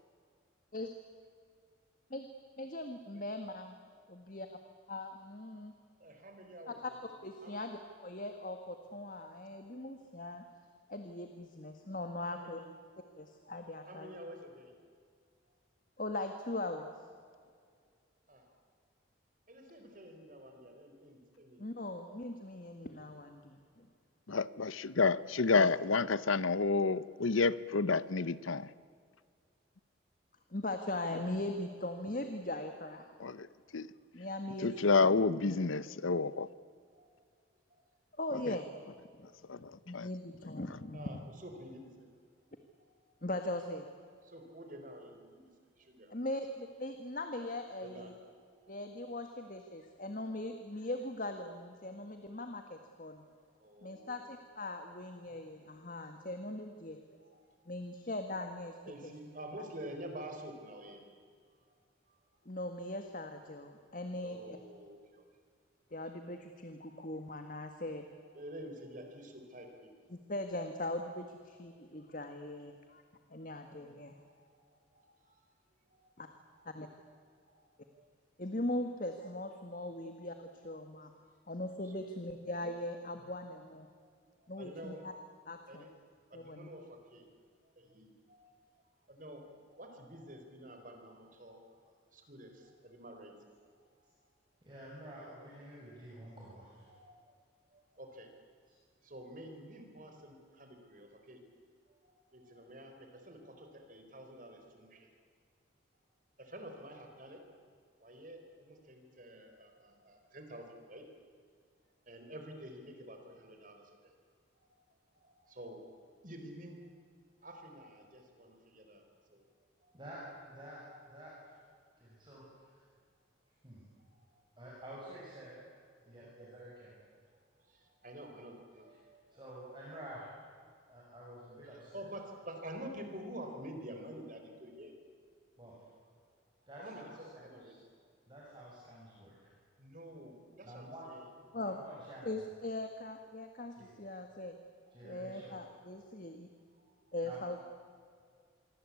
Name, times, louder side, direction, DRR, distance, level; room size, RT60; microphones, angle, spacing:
voice 1, 2.6-3.8 4.1-4.5 4.9-5.7 6.8-6.9 7.2-10.4 10.9-12.6 13.2-14.2 16.0-16.9 21.6-23.9 25.5-25.7 30.5-33.0 34.1-34.7 35.0-35.2 35.5-35.7 38.2-38.7 39.1-39.3 39.6-41.2 43.2-43.9 46.1-48.1 48.7-53.2 53.8-57.2 57.7-58.7 59.0-59.1 62.4-64.6 65.9-68.0 70.1-73.0 73.3-74.1 76.2-76.3 76.6-76.9 78.4-80.4 80.6-81.1 81.5-83.9 84.5-85.1 85.4-85.9 86.3-86.7 141.5-141.8 142.2-144.5 145.0-146.5 147.1-147.6, left 1 dB, 45° left, 6 dB, 1.7 m, -40 dB
voice 2, 6.0-6.8 7.4-7.6 12.2-12.7 13.8-14.7 18.3-18.5 19.5-21.6 36.9-37.2 39.4-39.5 40.9-42.1 42.8-43.1 44.2-45.5 45.8-46.4 47.8-49.4 53.6-54.3 55.2-55.4 57.2-57.7 58.9-61.0 62.1-62.2 63.9-65.2 67.7-67.8 68.2-69.9 71.7-71.9 73.9-74.6 74.9-75.4 75.9-76.2 76.5-76.9 77.3-77.6 77.9-78.1 80.0-80.1 81.3-81.4 81.8-82.1 83.5-83.6 84.0-84.1 84.4-85.1 85.7-85.9 86.3-87.3 87.6-88.5 89.0-94.1 95.9-96.1 96.9-97.4 97.7-98.3 99.0-101.4 101.9-105.1 106.4-107.5 108.0-111.1 112.1-114.2 115.1-116.9 117.4-119.5 119.8-119.9 124.1-124.4 126.0-126.3 127.6-129.4 130.9-131.3 131.6-134.9 136.8-137.8 139.8-141.3 145.0-145.1 146.8-146.9, right 1 dB, 40° right, 5 dB, 4.3 m, -50 dB
voice 3, 24.3-28.7 33.2-33.5 33.7-33.9 34.6-36.5 38.5-38.6 39.5-40.1, left 4 dB, 90° left, 17 dB, 0.8 m, -29 dB
voice 4, 94.6-96.9 119.9-120.2 120.5-121.3 122.0-122.8 123.6-123.8 124.6-125.5 126.1-126.9 129.3-130.3 130.9-132.0 135.6-135.7 136.7-137.8 138.3-139.3 140.6-141.1 141.5-142.5 143.7-143.9 144.9-145.6 147.2-147.6, right 1 dB, 25° right, -6 dB, 6.7 m, -50 dB
27.0 x 23.0 x 8.5 m, 2.1 s
head